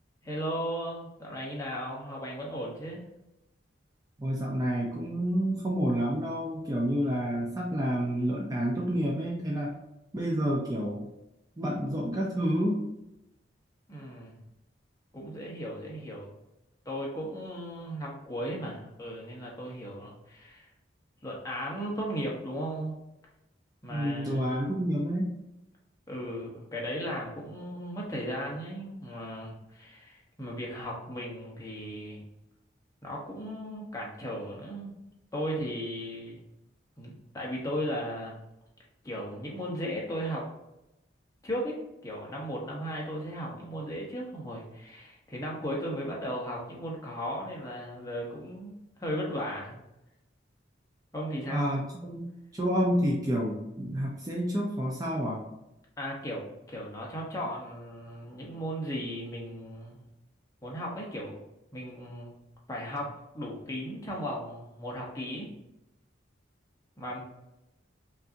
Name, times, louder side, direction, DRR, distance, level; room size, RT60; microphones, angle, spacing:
voice 1, 0.2-3.1 13.9-14.4 15.1-16.3 16.8-20.7 21.2-23.0 23.8-24.6 26.1-32.2 33.0-35.0 35.3-36.4 37.0-38.4 39.0-40.5 41.4-49.7 51.1-51.7 56.0-60.0 60.6-61.3 61.7-62.4 62.7-65.5 67.0-67.2, equal, 15° left, -3 dB, 0.9 m, -36 dB
voice 2, 4.2-9.7 10.1-11.1 11.6-12.8 23.9-25.3 51.5-55.4, equal, 20° right, -3 dB, 0.5 m, -29 dB
5.2 x 2.6 x 2.6 m, 0.91 s
head